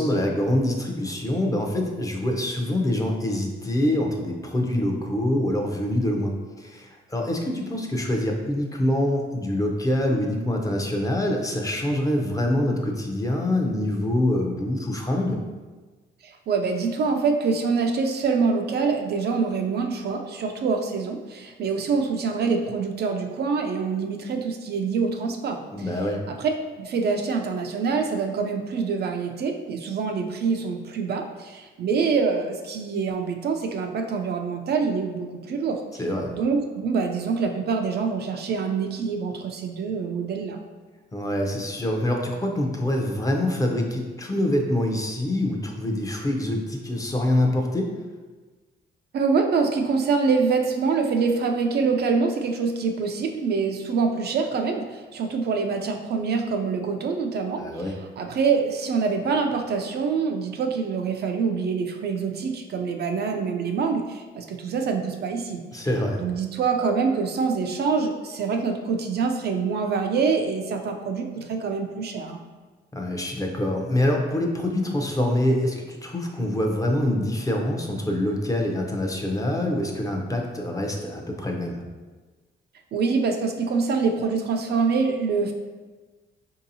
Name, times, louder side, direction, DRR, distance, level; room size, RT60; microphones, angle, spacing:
voice 1, 0.0-15.4 25.7-26.2 36.0-36.3 41.1-47.9 57.6-58.0 65.7-66.2 72.9-81.8, left 1 dB, 15° left, 1 dB, 0.6 m, -25 dB
voice 2, 16.2-25.6 26.4-26.5 26.8-35.8 36.3-40.6 49.1-57.6 58.2-65.6 66.2-72.4 82.9-85.5, right 5 dB, 55° right, 3 dB, 0.4 m, -25 dB
4.5 x 2.8 x 2.7 m, 1.3 s
cardioid pair, 90°, 20 cm